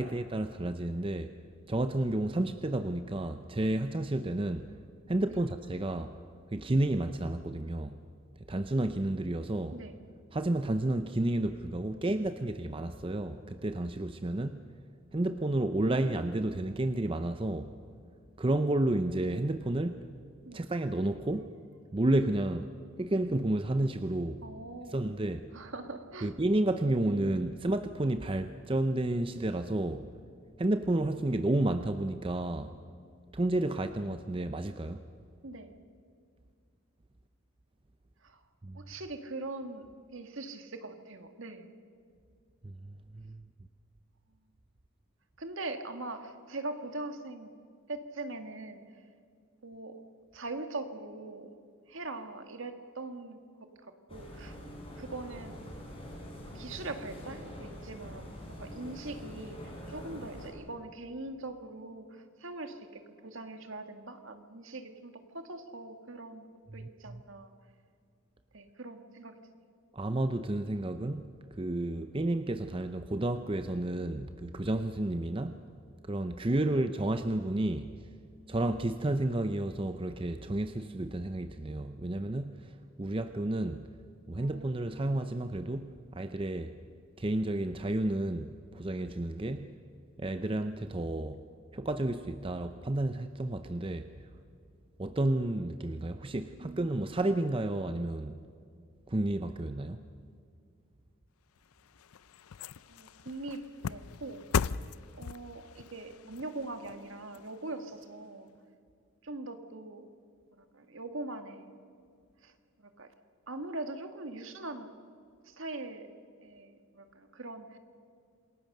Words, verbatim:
나이대에 따라 달라지는데 저 같은 경우 삼십 대다 보니까 제 학창시절 때는 핸드폰 자체가 기능이 많진 않았거든요. 단순한 기능들이어서 네. 하지만 단순한 기능에도 불구하고 게임 같은 게 되게 많았어요. 그때 당시로 치면은 핸드폰으로 온라인이 안 돼도 되는 게임들이 많아서 그런 걸로 이제 핸드폰을 책상에 넣어놓고 몰래 그냥 힐끔힐끔 보면서 하는 식으로 했었는데 그 삐님 같은 경우는 스마트폰이 발전된 시대라서 핸드폰으로 할 수 있는 게 너무 많다 보니까 통제를 가했던 것 같은데 맞을까요? 네. 확실히 그런 게 있을 수 있을 것 같아요. 네. 음. 근데 아마 제가 고등학생 때쯤에는 뭐 자율적으로 해라 이랬던 것 같고 그거는 기술의 발달인지 모르겠고 인식이 조금 더 이제 이거는 개인적으로 사용할 수 있게끔 보장해 줘야 된다라는 인식이 좀 더 퍼져서 그런 것도 있지 않나 네 그런 생각이 듭니다. 아마도 드는 생각은 그 삐님께서 다니던 고등학교에서는 그 교장 선생님이나 그런 규율을 정하시는 분이 저랑 비슷한 생각이어서 그렇게 정했을 수도 있다는 생각이 드네요. 왜냐면은 우리 학교는 뭐 핸드폰을 사용하지만 그래도 아이들의 개인적인 자유는 보장해 주는 게 애들한테 더 효과적일 수 있다라고 판단해서 했던 것 같은데 어떤 느낌인가요? 혹시 학교는 뭐 사립인가요? 아니면 국립학교였나요? 국립이었고 어, 이게 남녀공학이 아니라 여고였어서 좀 더 또 여고만의 뭐랄까요 아무래도 조금 유순한 스타일의 뭐랄까요 그런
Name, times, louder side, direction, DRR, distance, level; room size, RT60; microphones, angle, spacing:
voice 1, 0.0-1.3 1.7-4.8 5.1-6.2 6.5-8.0 8.5-9.8 10.3-14.7 15.1-17.7 18.4-20.0 20.5-21.5 21.9-22.7 23.0-24.4 24.9-25.5 26.2-30.1 30.6-32.7 33.3-35.0 38.6-38.8 42.6-43.4 66.7-67.2 69.9-75.6 76.0-77.9 78.5-83.9 84.3-86.7 87.2-89.7 90.2-91.4 91.7-94.1 95.0-98.4 99.1-100.0, right 1 dB, 25° right, 9 dB, 0.5 m, -31 dB
voice 2, 11.9-12.3 15.8-16.4 20.5-20.6 24.4-25.0 25.5-26.3 27.1-27.6 35.4-35.7 38.2-38.4 38.7-41.7 45.4-47.5 47.9-49.0 49.6-50.0 50.3-51.6 51.9-53.4 53.8-54.6 55.0-55.6 56.5-66.5 66.7-67.5 68.5-69.4 76.7-76.8 78.5-78.6 84.3-84.7 96.6-97.2 102.9-104.5 105.1-108.5 109.2-110.0 110.6-111.7 112.4-112.5 112.8-113.1 113.5-114.9 115.4-116.1 116.4-117.8, right 2 dB, 65° right, 7 dB, 1.8 m, -42 dB
sound 1, 54.1-60.5, equal, 25° left, 5.0 m, -45 dB
sound 2, 101.6-108.0 108.5-108.6, left 6 dB, 85° left, 0.5 m, -38 dB
28.0 x 20.5 x 6.6 m, 2.3 s
head